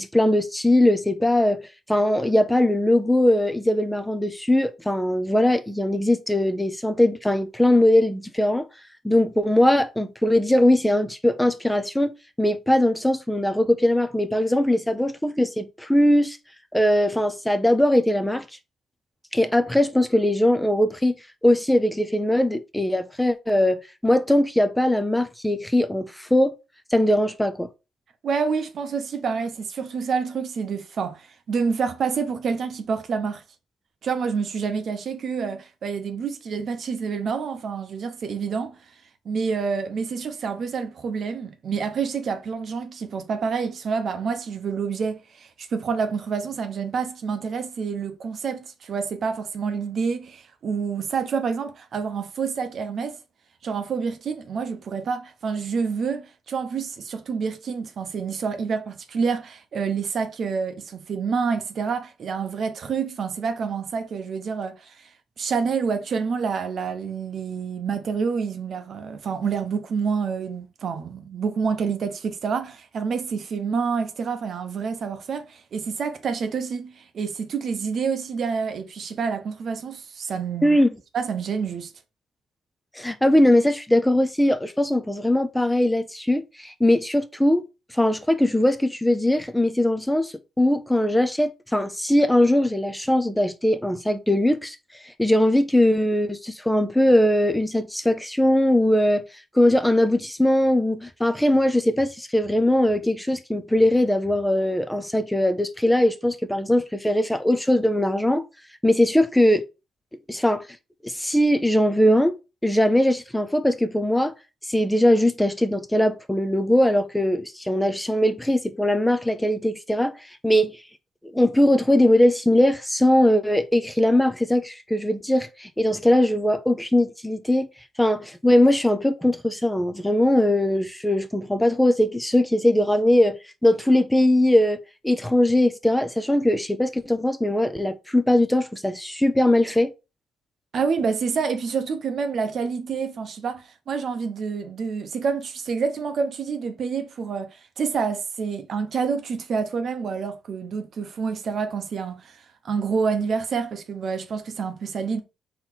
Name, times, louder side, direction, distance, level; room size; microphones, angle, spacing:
voice 1, 0.0-1.6 1.9-8.7 9.0-12.1 12.4-16.4 16.7-18.4 19.3-21.1 21.4-26.5 26.9-27.7 80.6-80.9 83.0-87.6 87.9-94.8 95.0-99.2 99.5-108.4 108.8-109.6 110.3-110.6 111.0-112.4 112.6-114.3 114.7-120.1 120.4-120.8 121.3-127.7 128.0-139.9, left 1 dB, 5° left, 0.4 m, -20 dB
voice 2, 28.2-33.4 34.0-38.8 39.2-53.2 53.6-65.1 65.4-80.8 81.1-81.9 140.7-155.2, right 5 dB, 55° right, 0.7 m, -28 dB
3.9 x 2.9 x 4.4 m
cardioid pair, 90°, 0 cm